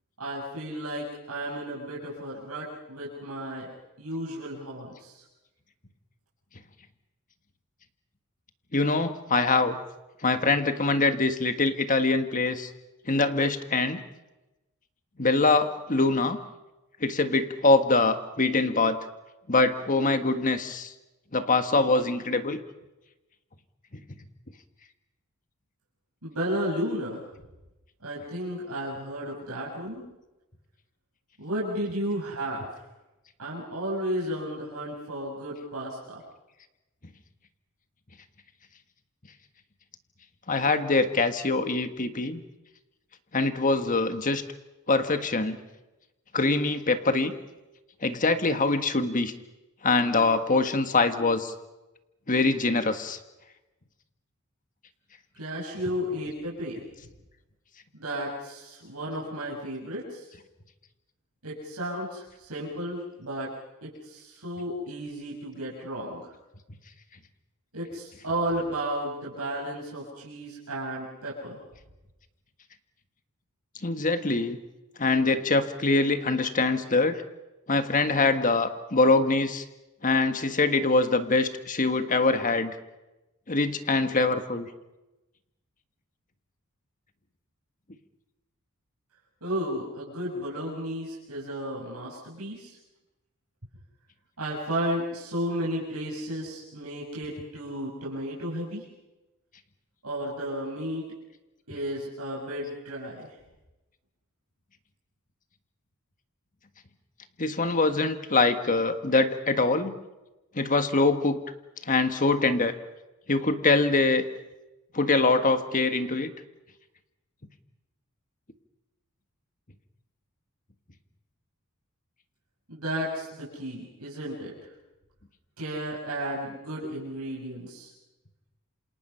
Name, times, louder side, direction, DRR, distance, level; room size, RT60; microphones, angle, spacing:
voice 1, 0.2-3.7 4.0-5.2 26.2-27.2 28.0-30.0 31.4-32.7 33.4-36.2 55.4-56.8 57.9-60.3 61.4-63.5 63.8-66.3 67.7-71.6 89.4-92.8 94.4-98.8 100.0-101.1 101.7-103.4 122.7-124.5 125.6-127.9, equal, 85° right, -6 dB, 6.7 m, -33 dB
voice 2, 8.7-9.8 10.2-12.7 13.1-14.0 15.2-16.4 17.0-19.0 19.5-20.9 21.3-22.6 23.9-24.0 40.5-42.4 43.3-44.4 44.9-45.6 46.3-47.3 48.0-49.3 49.8-51.5 52.3-53.2 73.8-74.6 75.0-77.2 77.7-79.6 80.0-82.7 83.5-84.7 107.4-109.9 110.5-111.4 111.8-112.7 113.3-114.2 114.9-116.3, left 3 dB, 35° left, 8 dB, 1.5 m, -24 dB
28.0 x 27.0 x 5.7 m, 1.0 s
head